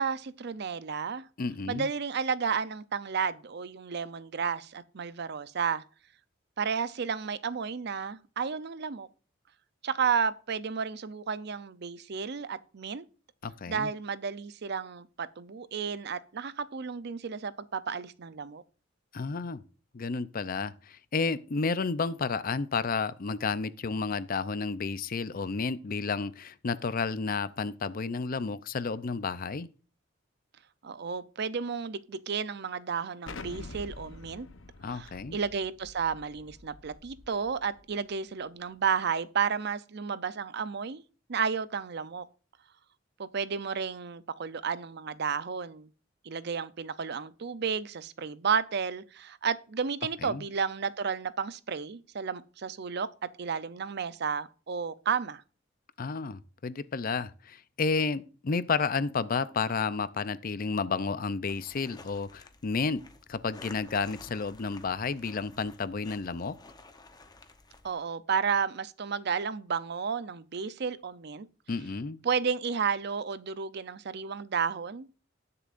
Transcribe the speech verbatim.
Sa citronella, Mm. madali ring alagaan ng tanglad o yung lemongrass at malvarosa. Parehas silang may amoy na ayaw ng lamok. Tsaka pwede mo ring subukan yung basil at mint Okey. dahil madali silang patubuin at nakakatulong din sila sa pagpapaalis ng lamok. Ah, gano'n pala. Eh, meron bang paraan para magamit yung mga dahon ng basil o mint bilang natural na pantaboy ng lamok sa loob ng bahay? Oo, pwede mong dikdikin ang mga dahon ng basil o mint. Ah, okey. Ilagay ito sa malinis na platito at ilagay sa loob ng bahay para mas lumabas ang amoy na ayaw ng lamok. Pupuwede mo ring pakuluan ng mga dahon. Ilagay ang pinakuluang tubig sa spray bottle at gamitin ito Okey. bilang natural na pang-spray sa lam sa sulok at ilalim ng mesa o kama. Ah, puwede pala. Eh, may paraan pa ba para mapanatiling mabango ang basil o mint kapag ginagamit sa loob ng bahay bilang pantaboy ng lamok? Oo, para mas tumagal ang bango ng basil o mint, Mm. puwedeng ihalo o durugin ang sariwang dahon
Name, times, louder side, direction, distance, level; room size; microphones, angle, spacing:
voice 1, 0.0-1.3 1.7-5.8 6.6-9.1 9.8-13.0 13.7-18.6 30.8-34.5 34.8-41.0 41.3-42.3 43.2-45.9 46.2-55.4 67.8-71.5 72.2-75.1, right 6 dB, 60° right, 0.6 m, -32 dB
voice 2, 1.4-1.9 13.4-13.9 19.1-19.6 19.9-29.7 34.8-35.4 50.2-50.4 56.0-63.0 63.3-66.6 71.7-72.2, left 4 dB, 50° left, 0.6 m, -31 dB
Explosion, 33.3-38.0, left 3 dB, 85° left, 0.9 m, -46 dB
sound 1, 61.5-67.9, left 3 dB, 20° left, 0.9 m, -53 dB
19.5 x 6.8 x 2.6 m
head